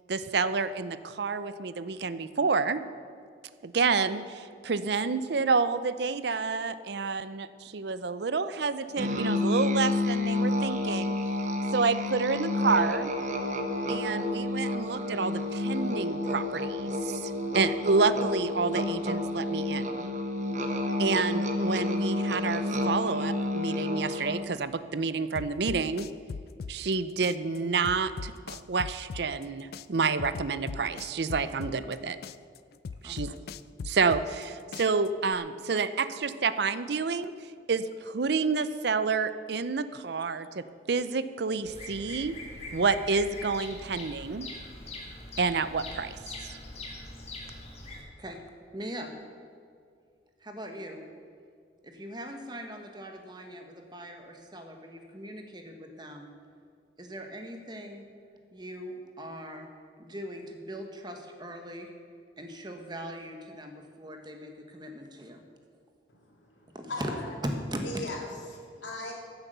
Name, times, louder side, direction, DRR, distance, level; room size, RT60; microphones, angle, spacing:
voice 1, 0.1-2.8 3.6-11.2 11.7-13.1 13.9-20.1 21.0-26.1 26.7-32.2 33.0-33.3 33.8-37.3 37.7-42.3 42.7-44.5 45.4-46.2 46.5-46.6, right 4 dB, 60° right, 14 dB, 0.5 m, -29 dB
Musical instrument, 9.0-24.5, left 1 dB, 40° right, 1.1 m, -30 dB
sound 1, 25.3-27.0 27.2-29.5 29.7-32.0 32.2-34.5 34.7-35.3, left 5 dB, 55° left, 0.3 m, -39 dB
voice 2, 33.0-33.4 48.2-48.4 48.7-49.1 50.4-51.0 51.8-56.3 57.0-58.0 58.5-59.7 60.0-61.9 62.4-65.4 66.7-67.1 67.4-67.8, equal, 25° right, 4 dB, 1.3 m, -40 dB
Bird vocalization bird call bird song, 41.6-48.0, left 2 dB, 35° left, 1.9 m, -42 dB
voice 3, 66.1-67.3 67.8-69.1, left 2 dB, 80° left, -1 dB, 3.0 m, -39 dB
15.5 x 8.2 x 6.7 m, 2.2 s
head